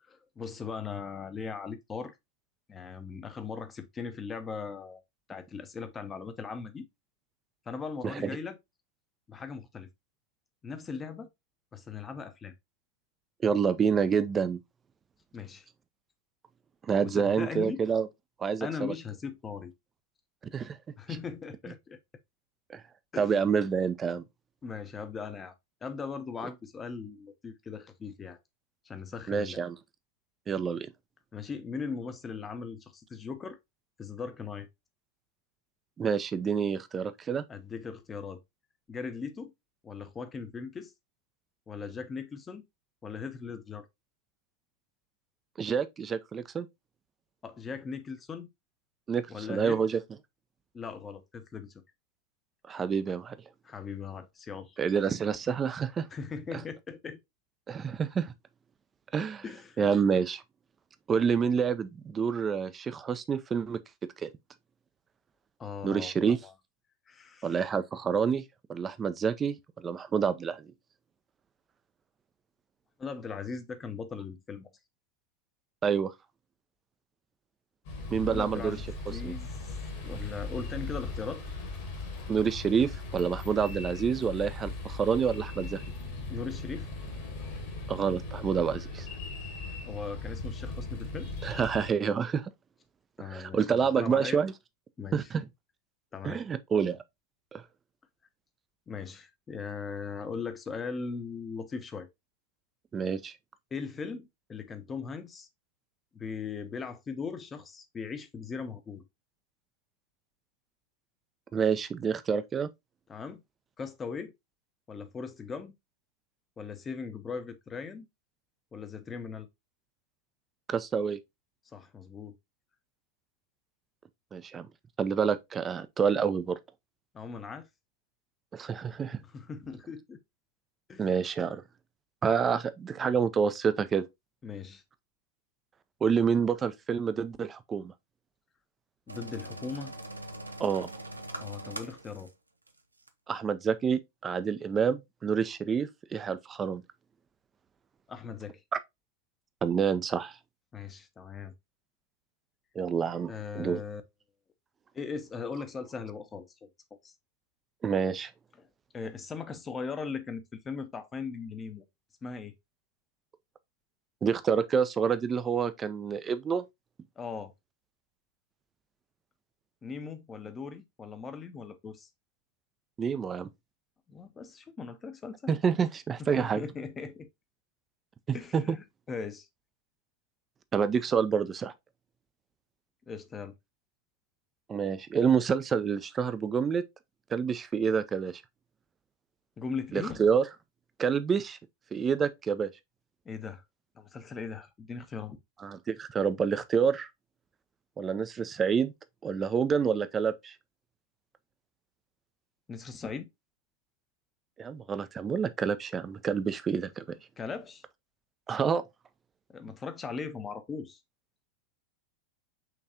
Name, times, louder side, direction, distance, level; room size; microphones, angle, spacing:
voice 1, 0.0-2.1 2.7-5.0 5.3-6.9 7.7-8.6 9.3-9.9 10.6-11.3 11.7-12.5 15.3-15.7 17.0-17.8 18.6-19.7 21.0-22.0 23.1-23.3 24.6-25.5 25.8-28.4 28.8-29.7 31.3-33.6 34.0-34.7 37.5-38.4 38.9-39.5 39.8-40.9 41.7-42.6 43.0-43.9 47.4-48.5 49.3-49.8 50.7-51.7 53.6-54.8 56.1-57.2 59.4-59.9 65.6-66.5 67.1-67.6 73.0-74.7 78.3-79.5 80.0-81.4 86.3-86.9 89.8-91.3 93.2-94.4 95.0-95.3 96.1-96.4 98.9-102.1 103.7-105.5 106.1-109.0 113.1-113.4 113.8-114.3 114.9-115.7 116.6-118.1 118.7-119.5 121.7-122.4 127.1-127.7 129.2-130.2 130.9-131.1 134.4-134.8 139.1-139.9 141.4-142.3 148.1-148.6 150.7-151.5 153.3-154.0 154.9-156.7 157.0-157.1 158.6-158.7 158.9-161.8 162.2-162.5 167.2-167.5 169.8-172.1 174.1-175.5 176.3-177.3 178.3-179.5 183.1-183.5 189.6-190.2 193.2-193.6 193.9-195.4 202.7-203.3 207.4-207.8 209.5-211.0, left 5 dB, 20° left, 0.7 m, -39 dB
voice 2, 13.4-14.6 16.9-18.1 18.4-18.9 20.5-20.8 22.7-22.8 23.2-24.2 29.3-29.8 30.5-30.9 36.0-37.4 45.6-46.7 49.1-50.0 52.7-53.3 54.8-56.1 57.7-58.3 59.1-59.4 59.8-60.4 61.1-63.8 64.2-64.3 65.8-66.4 67.4-68.4 68.7-70.7 75.8-76.1 78.1-78.8 79.2-79.3 82.3-85.8 87.9-89.1 91.4-92.5 93.3-94.5 95.1-95.4 96.2-97.0 97.5-97.6 102.9-103.3 111.5-112.7 120.7-121.2 124.3-124.7 125.0-126.6 128.5-129.2 131.0-131.6 132.2-134.0 136.0-137.9 140.6-140.9 143.3-146.8 148.7-148.8 149.6-150.3 152.8-153.8 157.8-158.3 164.2-166.6 173.0-173.5 175.5-176.6 178.3-178.8 180.7-181.7 184.7-186.8 187.3-188.3 189.9-190.4 191.0-191.6 191.9-192.7 195.6-197.1 198.0-198.9 199.2-200.5 204.6-207.0 208.5-208.8, right 6 dB, 20° right, 0.5 m, -28 dB
sound 1, 77.8-91.9, left 3 dB, 50° left, 1.7 m, -38 dB
sound 2, 139.1-142.3 142.7-142.8 143.0-143.1, right 1 dB, 80° right, 0.5 m, -42 dB
6.0 x 3.1 x 2.7 m
figure-of-eight pair, 90°, 0 cm